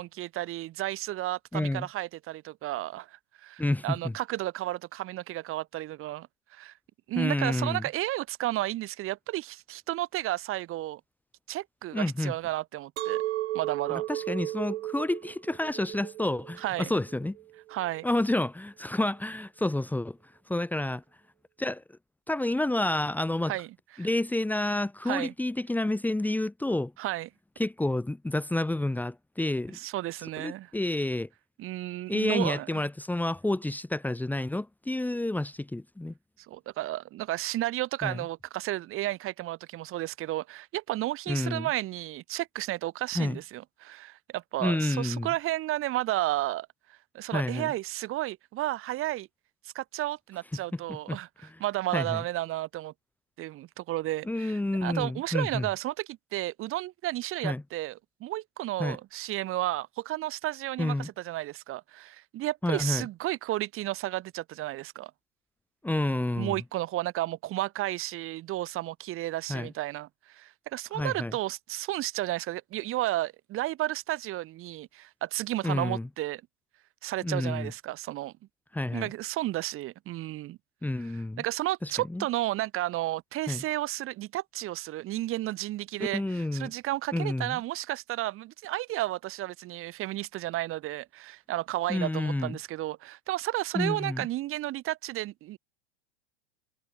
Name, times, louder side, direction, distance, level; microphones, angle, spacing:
voice 1, 0.0-6.3 6.5-6.7 7.1-11.0 11.5-13.2 13.5-14.0 16.6-16.9 17.7-18.1 23.5-24.1 25.0-25.3 27.0-27.3 29.7-30.7 31.6-32.8 36.5-49.3 49.6-52.9 53.4-65.1 66.3-76.4 77.0-78.3 78.9-80.6 81.1-95.6, right 16 dB, 40° right, 3.8 m, -33 dB
voice 2, 1.5-1.9 3.6-4.1 7.2-7.8 11.9-12.3 13.9-17.4 18.0-20.2 20.5-21.0 21.6-21.8 22.3-23.5 24.0-26.9 27.6-29.8 30.4-31.3 32.1-36.1 38.0-38.2 41.3-41.7 43.1-43.4 44.6-45.3 47.3-47.7 50.9-51.2 51.9-52.2 54.2-55.7 57.4-57.6 58.8-59.0 60.8-61.1 62.6-63.0 65.8-66.6 69.5-69.7 70.9-71.3 75.6-76.1 77.2-77.7 78.7-79.1 80.8-81.4 81.8-82.2 83.5-83.6 86.0-86.7 87.1-87.6 91.9-92.6 93.7-94.3, left 1 dB, 5° left, 2.3 m, -29 dB
Chink clink, 13.0-18.1, right 15 dB, 70° right, 1.7 m, -35 dB
hypercardioid pair, 110°, 34 cm